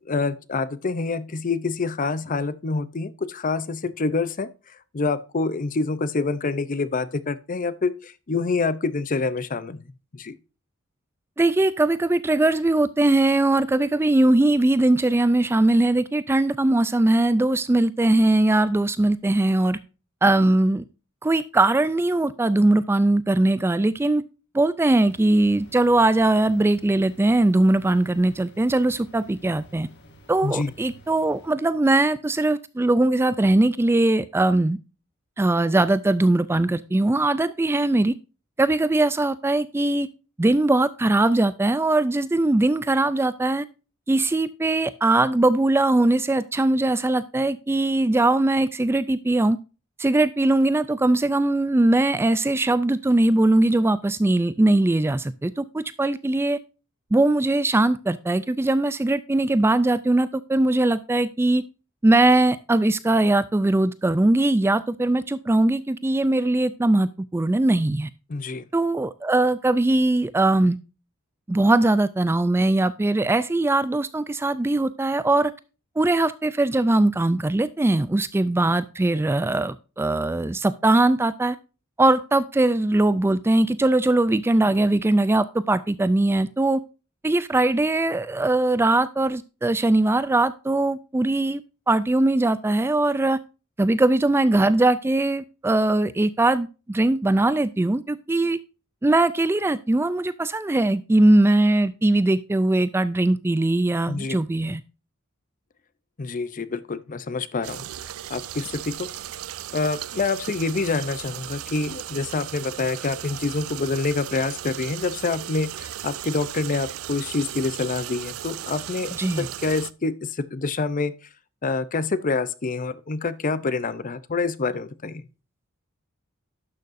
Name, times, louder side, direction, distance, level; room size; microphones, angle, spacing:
voice 1, 0.1-4.5 4.9-9.8 10.1-10.4 30.4-30.7 68.3-68.6 104.1-104.4 106.2-107.8 108.3-109.1 109.7-121.1 121.6-125.2, left 3 dB, 40° left, 0.6 m, -26 dB
voice 2, 11.4-19.8 20.2-20.8 21.2-24.2 24.5-29.9 30.3-34.8 35.4-38.1 38.6-40.1 40.4-43.6 44.1-49.6 50.0-56.6 57.1-61.6 62.0-68.1 68.7-70.8 71.5-75.5 76.0-81.6 82.0-86.8 87.2-91.6 91.9-93.4 93.8-98.6 99.0-104.8 119.1-119.5, right 2 dB, 10° right, 0.3 m, -20 dB
sound 1, 24.9-31.5, right 1 dB, 55° left, 1.7 m, -51 dB
sound 2, 107.6-119.9, right 12 dB, 85° right, 0.4 m, -36 dB
11.5 x 6.6 x 2.6 m
head